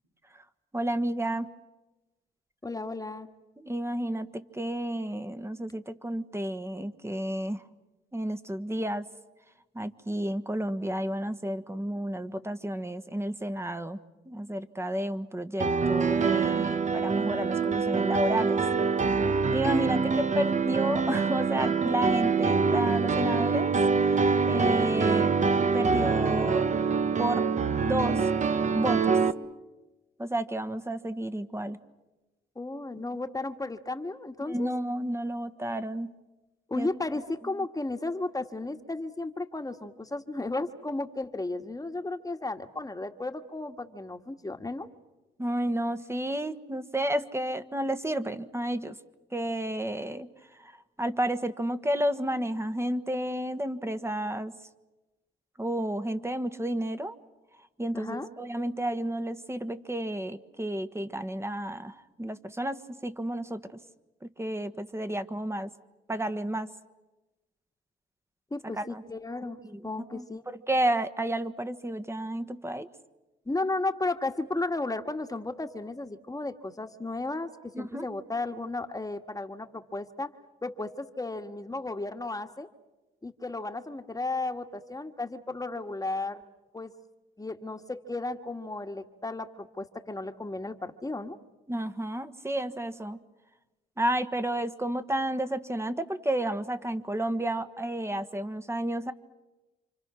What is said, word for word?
Hola amiga, Hola, hola. imagínate que no sé si te conté que en estos días aquí en Colombia iban a hacer como unas votaciones en el Senado acerca de un proyecto de, para mejorar las condiciones laborales. Imagínate que perdió, o sea, la gente, la- los senadores, eh, perdió por dos votos, o sea que vamos a seguir igual. Oh, ¿no votaron por el cambio entonces? No, no lo votaron. Oye, parece Entonces, como que en esas votaciones casi siempre cuando son cosas nuevas, como que entre ellos mismos yo creo que se han de poner de acuerdo como para que no funcione, ¿no? ay, no, sí, no sé, es que no les sirven a ellos, que al parecer como que los maneja gente de empresas o gente de mucho dinero, y Ajá. entonces obviamente a ellos no les sirve que, que, que ganen la- las personas así como nosotros, porque pues sería como más, pagarles más. Sí, pues Sacar sí, más. claro, Sí, supongo que no, sí. porque hay hay algo parecido ya en tu país. No, no, no, pero casi por lo regular cuando son votaciones así como de cosas nuevas, que siempre Ujú. se vota alguna, eh, para alguna propuesta, propuestas que el mismo gobierno hace y que lo van a someter a votación, casi por lo regular, pues y- no se queda como electa la propuesta que no le conviene al partido, ¿no? Ajá, sí, es eso. Ay, pero es como tan decepcionante porque, digamos, acá en Colombia, eh, hace unos años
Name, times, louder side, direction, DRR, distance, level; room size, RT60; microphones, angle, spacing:
voice 1, 0.7-1.5 3.6-7.6 8.1-9.1 9.7-14.0 14.2-18.6 19.5-23.7 24.2-25.3 25.7-26.6 27.2-27.5 27.8-28.3 28.7-29.2 30.2-31.8 34.4-36.1 36.7-36.9 45.4-49.0 49.3-50.3 50.6-54.6 55.6-57.2 57.8-63.8 64.2-65.7 66.1-66.7 68.8-69.0 69.6-69.8 70.1-72.9 77.7-78.0 91.7-93.2 94.0-99.1, right 1 dB, 15° right, 10 dB, 1.4 m, -31 dB
voice 2, 2.6-3.3 32.6-34.7 36.7-44.9 57.9-58.3 68.5-70.4 73.5-80.3 80.6-82.7 83.2-86.4 86.7-86.9 87.4-91.4, left 2 dB, 20° left, 7 dB, 1.7 m, -34 dB
Piano, 15.6-29.3, right 5 dB, 40° right, 1.1 m, -25 dB
28.5 x 25.0 x 6.3 m, 1.1 s
supercardioid pair, 70°, 20 cm